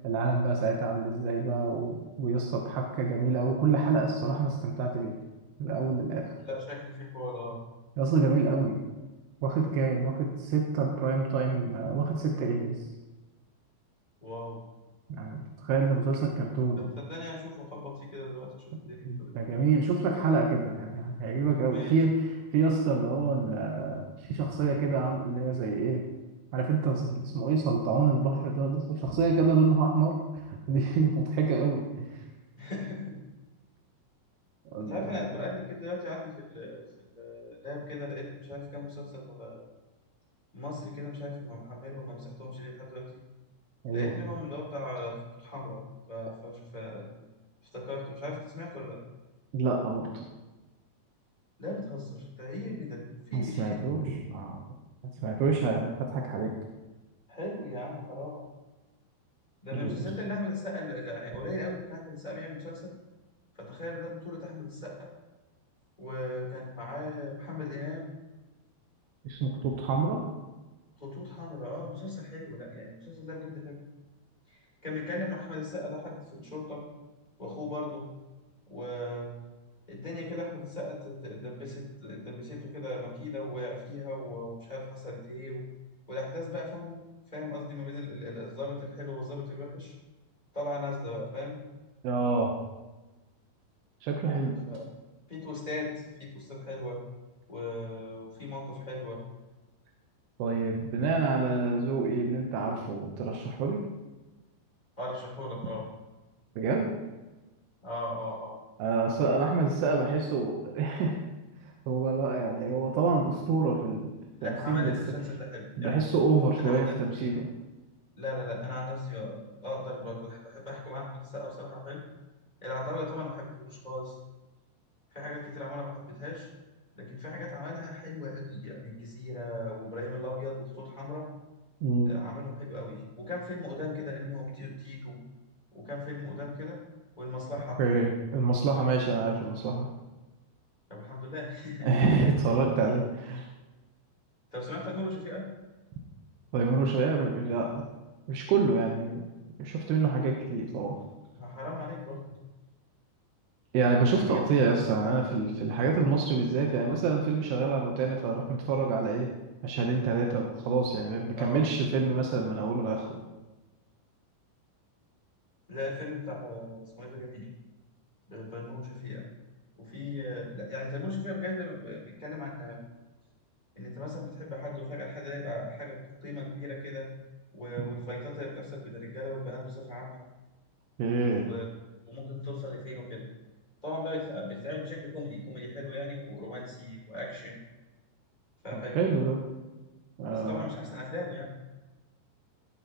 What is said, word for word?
العالم بقى ساعتها عامل ازاي بقى و... ويسطا بحبكة جميلة أوي. كل حلقة الصراحة أنا استمتعت بيها من الأول للآخر. لا شكل في حوار اه. يسطا جميل أوي. واخد كام؟ واخد ستة برايم تايم، آه، واخد ستة إيميز. واو. يعني تخيل ده مسلسل طب كرتون. صدقني هشوف اخبط فيه كده دلوقتي اشوف الدنيا بتقول ده ايه. جميل، شوف لك حلقة كده يعني هيعجبك أوي. ماشي. في في يسطا اللي هو ال- في شخصية كده عامل اللي هي زي إيه، عارف أنت اسمه إيه، سلطعون البحر ده، شخصية كده لونها أحمر. دي مضحكة أوي. انت عارف انا بقلب كده دلوقتي عندي في ال في اللاب كده لقيت مش عارف كام مسلسل م- مصري كده مش عارف هم محملهم ما مسحتهمش ليه لحد دلوقتي. لقيت أيوه. منهم اللي هو بتاع خطوط حمراء ف- ف- ف- فافتكرته مش عارف انت سمعته ولا لا. لا برضه. لا بتهزر ده ايه يا ابني ده في ما ايه. سمعتوش ما ما سمعتوش هضحك عليك. حلو يا عم حرام. ده من المسلسلات اللي احمد السقا اللي يعني قليل قوي كان احمد السقا بيعمل مسلسل. فتخيل ده بطولة احمد السقا وكان معاه محمد امام. اسمه خطوط حمراء. خطوط حمراء اه مسلسل حلو لا يعني المسلسل ده بجد حلو. كان بيتكلم مع احمد السقا ده حد في الشرطة واخوه برضه. والدنيا كده احمد السقا ت- ت- دبست دبسته كده مكيدة ووقع فيها و- ومش عارف حصلت ايه و... والاحداث بقى فاهمه. فاهم قصدي ما بين ال- ال- الضابط الحلو والضابط الوحش. طالعة نازلة بقى فاهم. اه شكله حلو. ففي تويستات في تويستات حلوة و... وفي مواقف حلوة. طيب بناء على ذوقي اللي انت عارفه ترشحه لي. ارشحهولك اه. بجد. اه اه اه. انا أصل انا احمد السقا بحسه هو لا يعني هو طبعا اسطوره في لا التمثيل عمل لي بس المسلسل ده حلو يعني. بحسه اوفر انا شويه في اقدر. تمثيله. لا لا لا انا عن نفسي آه، اقدر ب- بحب احكم على احمد السقا بصراحة حلو. العتاولة طبعا ما حبيتهوش خالص. في حاجات كتير عملها ما حبيتهاش. لكن في حاجات عملها حلوة قوي يعني الجزيرة وإبراهيم الأبيض وخطوط حمراء. آه، مم. عملهم حلو قوي وكان فيلم قدام كده اللي منهم تي- تيتو. وكان فيلم قدام كده. والمصلحة. اوكي المصلحه ماشي انا عارف المصلحه. طب الحمد لله. اتفرجت عليه. طب سمعت تيمور وشفيقة؟ تيمور وشفيقة لا مش كله يعني، شفت منه حاجات كتير طبعا. حرام عليك برضه. يعني بشوف بجد. تقطيع اصلا انا في ال- في الحاجات المصري بالذات، يعني مثلا فيلم شغال على روتانا فاروح متفرج على ايه مشهدين ثلاثه خلاص يعني ما اه بكملش الفيلم مثلا من اوله لاخره. لا الفيلم بتاع آه، اسمه ايه ده جميل. آه، تيمور وشفيقة. وفي آه، لا يعني تيمور وشفيقة بجد ب- بيتكلم عن ان انت مثلا بتحب حد وفجأة الحد ده يبقى حاجة قيمة كبيرة كده. و- والفايتات اللي بتحصل بين الرجالة والبنات بصفة عامة. ايه. و- وممكن توصل لفين وكده. طبعا بقى بيتع- بيتعمل بشكل كوميدي كوميدي حلو يعني ورومانسي واكشن. طب فحلو. حلو ده. بس طبعا آه. مش احسن افلامه يعني.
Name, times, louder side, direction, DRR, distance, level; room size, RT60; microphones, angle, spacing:
voice 1, 0.0-5.1 5.6-6.2 8.0-8.8 9.4-12.9 15.1-16.9 18.7-26.0 26.5-32.2 34.7-35.1 43.8-44.1 49.5-50.2 53.3-54.6 55.2-56.5 59.7-59.9 69.2-70.2 92.0-92.5 94.0-94.6 100.4-103.8 106.6-106.9 108.8-111.2 111.9-114.1 114.4-114.9 115.8-117.5 131.8-132.1 137.8-139.9 141.8-143.5 146.5-147.8 148.3-149.3 149.6-151.0 153.7-159.3 159.6-163.2 181.0-181.5 188.7-189.4 190.2-190.7, right 4 dB, 85° right, 1 dB, 3.0 m, -27 dB
voice 2, 6.4-7.6 14.2-14.6 16.8-19.3 21.7-21.9 32.6-33.2 34.7-36.8 37.2-39.6 40.5-43.2 43.9-45.8 46.1-47.1 47.7-49.0 51.6-53.0 53.3-53.8 57.3-58.4 59.6-62.9 63.6-65.1 66.0-68.1 71.0-73.8 74.5-76.8 77.4-78.1 78.7-79.3 79.9-85.6 86.1-87.0 87.3-89.9 90.5-91.6 94.6-94.9 95.3-97.0 97.5-99.2 105.0-105.8 107.8-108.5 114.4-116.1 116.6-117.4 118.2-122.0 122.6-124.2 125.1-126.5 126.9-131.3 132.1-135.2 135.7-136.8 137.2-137.8 140.9-141.9 144.5-145.5 151.4-152.2 154.1-154.4 161.4-161.7 165.7-167.5 168.3-169.2 169.8-172.8 173.7-177.1 177.5-180.2 181.4-181.7 182.1-183.3 183.8-187.6 188.6-189.0 190.3-191.5, left 2 dB, 15° left, -4 dB, 2.0 m, -38 dB
15.5 x 7.5 x 3.0 m, 1.1 s
omnidirectional pair, 4.8 m